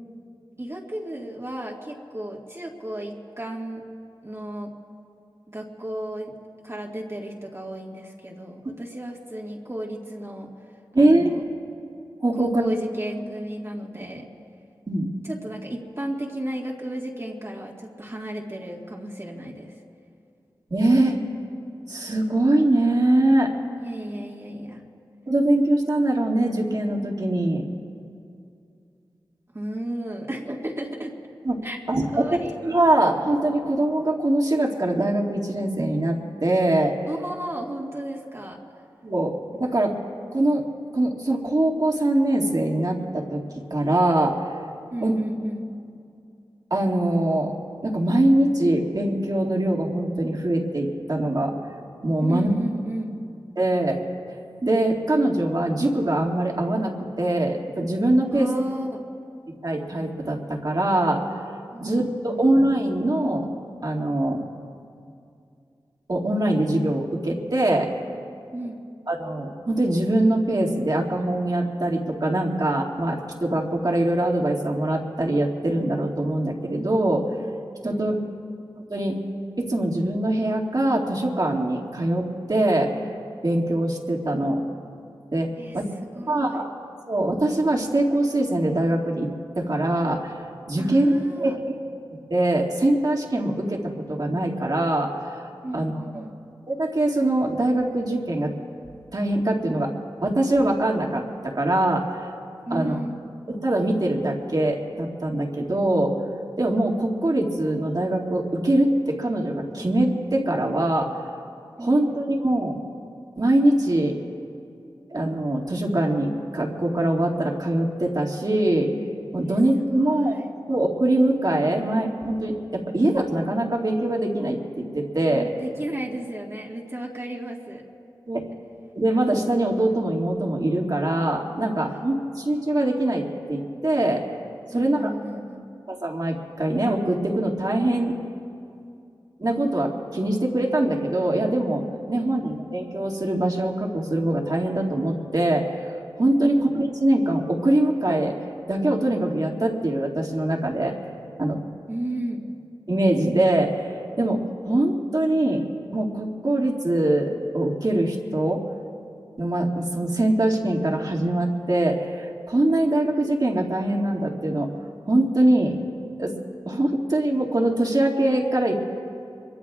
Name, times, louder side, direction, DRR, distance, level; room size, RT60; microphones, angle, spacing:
voice 1, 0.6-3.8 4.2-4.7 5.5-6.3 6.6-10.5 11.0-11.4 12.3-14.2 15.2-19.7 23.8-24.8 29.5-31.1 31.6-31.8 32.1-32.6 37.1-38.6 44.9-45.7 52.2-53.2 58.3-59.0 61.7-62.4 68.5-68.8 77.8-78.4 85.6-85.8 86.1-86.6 90.8-91.6 95.6-96.3 102.7-103.2 111.8-112.2 119.5-119.6 120.0-120.5 125.3-127.8 131.9-132.0 134.7-135.7 142.1-142.4 146.4-146.7 151.9-152.5, right 1 dB, 30° right, -3 dB, 1.9 m, -33 dB
voice 2, 10.9-11.3 12.2-12.6 14.9-15.1 20.7-21.2 21.9-23.5 25.3-27.6 31.4-31.6 31.9-32.3 32.6-37.0 39.0-39.3 39.6-40.0 40.3-40.6 40.9-43.4 43.7-44.4 45.0-45.2 46.7-47.5 47.8-51.5 52.0-52.5 53.6-54.0 54.6-58.5 59.6-61.2 61.8-63.5 63.8-64.4 66.1-67.9 69.1-77.3 77.8-78.1 78.9-79.2 79.6-82.9 83.4-84.6 85.3-85.5 85.7-85.8 86.3-86.7 87.1-89.3 89.5-90.4 90.7-91.8 92.3-95.4 95.7-95.9 96.7-98.5 99.1-99.9 100.2-102.3 102.7-103.0 103.5-106.1 106.6-111.1 111.8-112.8 113.4-114.1 115.1-118.9 119.3-120.4 120.7-125.5 128.3-128.5 128.9-134.2 134.7-135.1 135.9-138.2 139.4-141.8 142.1-145.8 146.2-148.4 148.7-150.9 151.4-151.6 152.9-153.7 154.2-155.6 155.9-158.6 159.4-164.7 165.1-165.8 166.2-166.4 166.7-168.7, right 1 dB, 50° right, 0 dB, 2.2 m, -23 dB
25.5 x 23.5 x 2.4 m, 2.5 s
cardioid pair, 45°, 9 cm